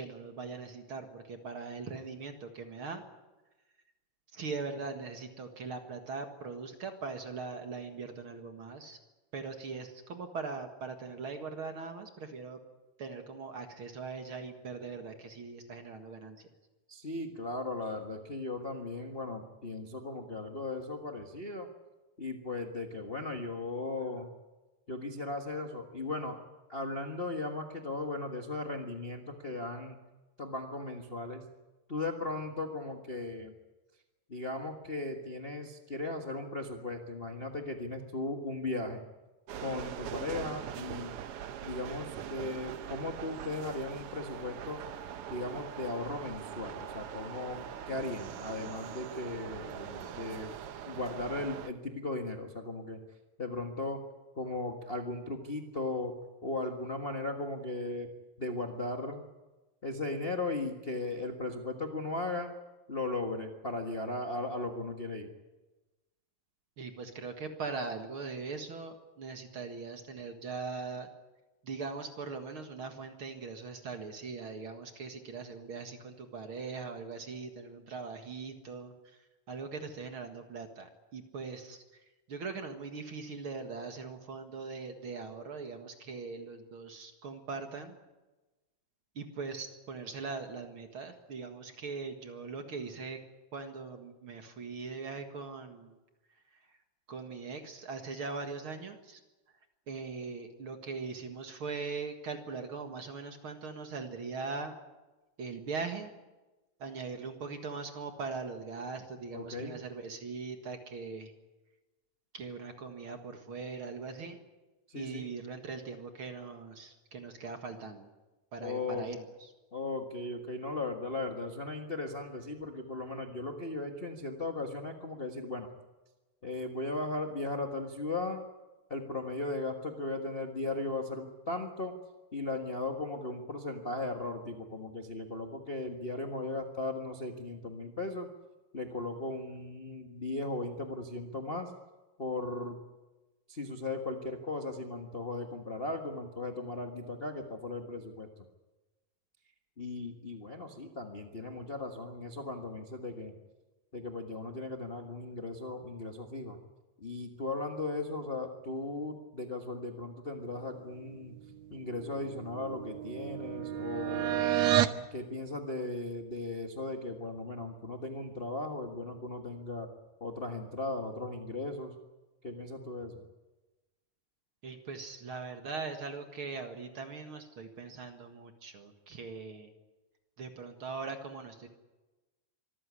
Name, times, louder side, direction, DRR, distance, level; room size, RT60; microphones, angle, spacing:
voice 1, 0.0-3.0 4.3-9.0 9.3-12.6 13.0-16.5 66.8-71.1 71.6-79.2 79.5-82.0 82.3-88.0 89.2-93.2 93.5-96.0 96.5-96.6 97.1-99.2 99.9-104.7 105.4-106.1 106.8-111.3 112.3-114.4 114.9-118.1 118.5-119.5 174.6-179.7 180.4-181.7, right 4 dB, 45° right, 6 dB, 2.1 m, -41 dB
voice 2, 16.9-21.7 22.2-24.3 24.9-26.4 26.7-30.0 30.4-31.5 31.9-33.5 34.3-39.0 39.6-41.1 41.6-44.8 45.3-50.6 50.9-53.0 53.4-54.0 54.3-56.2 56.4-58.1 58.4-59.2 59.8-62.5 62.9-65.3 109.3-109.8 114.9-115.3 118.6-119.1 119.7-125.7 126.4-128.4 128.9-132.0 132.3-138.3 138.7-141.7 142.2-142.8 143.5-148.3 149.8-153.4 153.9-156.6 157.0-161.4 161.7-164.5 165.1-169.9 170.2-171.9 172.4-173.2, left 2 dB, 55° left, 3 dB, 0.6 m, -37 dB
sound 1, 39.5-51.7, right 9 dB, 90° right, 1.2 m, -42 dB
sound 2, 161.8-165.0, right 13 dB, 70° right, 1.8 m, -30 dB
25.0 x 14.5 x 9.9 m, 1.1 s
omnidirectional pair, 3.9 m